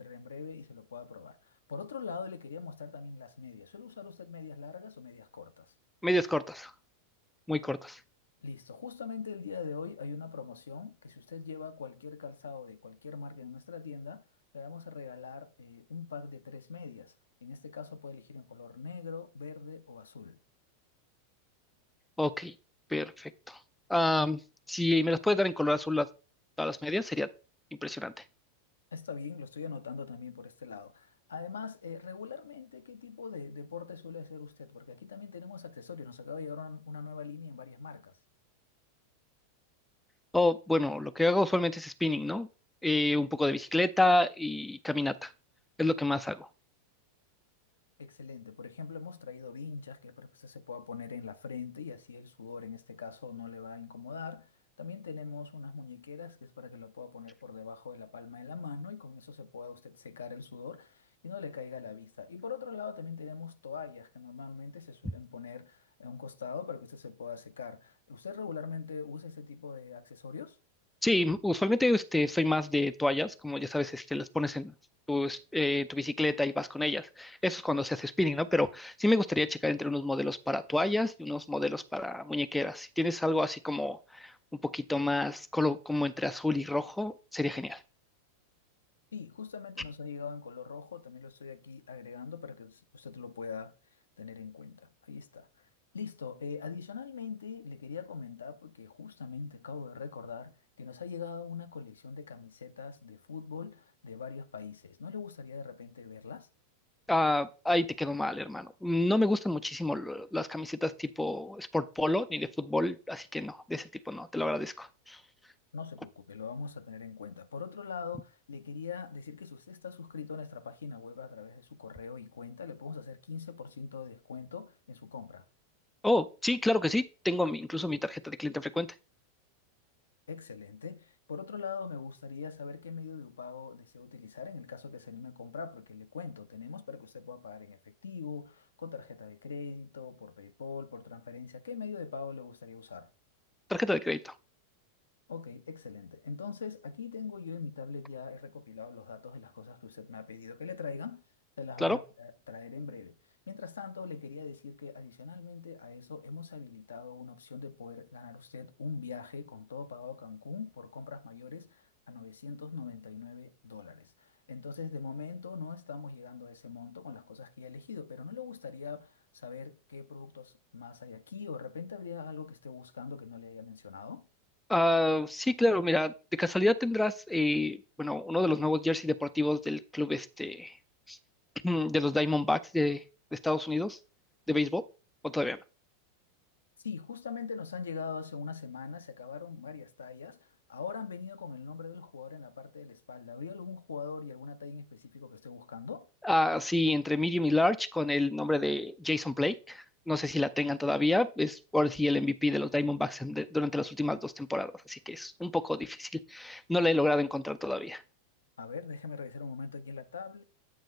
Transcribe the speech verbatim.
en breve y se lo pueda probar. Por otro lado, le quería mostrar también las medias. ¿Suele usar usted medias largas o medias cortas? Medias cortas, muy cortas. Listo. Justamente el día de hoy hay una promoción que si usted lleva cualquier calzado de cualquier marca en nuestra tienda, le vamos a regalar eh, un pack de tres medias. En este caso puede elegir en color negro, verde o azul. Ok, perfecto. Um, si me las puede dar en color azul las, todas las medias, sería impresionante. Está bien, lo estoy anotando también por este lado. Además, eh, regularmente, ¿qué tipo de deporte suele hacer usted? Porque aquí también tenemos accesorios. Nos acaba de llegar una, una nueva línea en varias marcas. Oh, bueno, lo que hago usualmente es spinning, ¿no? Eh, un poco de bicicleta y caminata. Es lo que más hago. Excelente. Por ejemplo, hemos traído vinchas que para que usted se pueda poner en la frente y así el sudor en este caso no le va a incomodar. También tenemos unas muñequeras que es para que lo pueda poner por debajo de la palma de la mano y con eso se pueda usted secar el sudor y no le caiga a la vista. Y por otro lado también tenemos toallas que normalmente se suelen poner a un costado para que usted se pueda secar. ¿Usted regularmente usa este tipo de accesorios? Sí, usualmente este, soy más de toallas, como ya sabes, este, las pones en tu, eh, tu bicicleta y vas con ellas. Eso es cuando se hace spinning, ¿no? Pero sí me gustaría checar entre unos modelos para toallas y unos modelos para muñequeras. Si tienes algo así como un poquito más, como entre azul y rojo, sería genial. Sí, justamente nos ha llegado en color rojo, también lo estoy aquí agregando para que usted lo pueda tener en cuenta. Ahí está. Listo, eh, adicionalmente le quería comentar porque justamente acabo de recordar que nos ha llegado una colección de camisetas de fútbol de varios países. ¿No le gustaría de repente verlas? Ah, ahí te quedó mal, hermano. No me gustan muchísimo las camisetas tipo sport polo ni de fútbol, así que no, de ese tipo no, te lo agradezco. No se preocupe, lo vamos a tener en cuenta. Por otro lado, le quería decir que si usted está suscrito a nuestra página web a través de su correo y cuenta, le podemos hacer quince por ciento de descuento en su compra. Oh, sí, claro que sí. Tengo mi, incluso mi tarjeta de cliente frecuente. Excelente. Por otro lado, me gustaría saber qué medio de pago desea utilizar en el caso que se anime a comprar, porque le cuento, tenemos para que usted pueda pagar en efectivo, con tarjeta de crédito, por PayPal, por transferencia. ¿Qué medio de pago le gustaría usar? Tarjeta de crédito. Ok, excelente. Entonces, aquí tengo yo en mi tablet ya he recopilado los datos de las cosas que usted me ha pedido que le traiga. Se las claro. voy a traer en breve. Mientras tanto, le quería decir que adicionalmente a eso hemos habilitado una opción de poder ganar usted un viaje con todo pagado a Cancún por compras mayores a novecientos noventa y nueve dólares. Entonces, de momento no estamos llegando a ese monto con las cosas que he elegido, pero ¿no le gustaría saber qué productos más hay aquí o de repente habría algo que esté buscando que no le haya mencionado? Uh, sí, claro, mira, de casualidad tendrás, eh, bueno, uno de los nuevos jerseys deportivos del club este, de los Diamondbacks de... de Estados Unidos, de béisbol, o todavía no. Sí, justamente nos han llegado hace unas semanas, se acabaron varias tallas, ahora han venido con el nombre del jugador en la parte de la espalda. ¿Habría algún jugador y alguna talla en específico que esté buscando? Ah, sí, entre medium y large, con el nombre de Jason Blake, no sé si la tengan todavía, es por sí el M V P de los Diamondbacks de, durante las últimas dos temporadas, así que es un poco difícil, no la he logrado encontrar todavía. A ver, déjeme revisar un momento aquí en la tablet.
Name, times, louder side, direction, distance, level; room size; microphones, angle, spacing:
voice 1, 0.0-5.7 8.4-14.2 14.5-17.1 17.4-20.4 28.9-38.2 48.0-54.5 54.8-70.6 89.1-93.7 94.2-95.5 95.9-106.5 115.7-125.4 130.3-143.1 145.3-151.2 151.6-153.2 153.5-174.3 186.8-196.1 208.6-210.4, left 5 dB, 70° left, 0.6 m, -42 dB
voice 2, 6.0-6.7 7.5-8.0 22.2-22.5 22.9-23.6 23.9-24.4 24.7-26.1 26.6-27.3 27.8-28.1 40.3-42.5 42.8-45.3 45.8-46.5 71.0-74.7 75.1-84.3 84.6-87.8 107.1-115.2 126.0-128.9 143.7-144.3 151.8-152.0 174.7-180.8 181.1-181.2 181.6-183.0 183.3-184.0 184.5-184.8 185.2-185.6 196.2-208.0, left 2 dB, 5° left, 0.4 m, -29 dB
8.6 x 3.0 x 5.3 m
figure-of-eight pair, 90°, 0 cm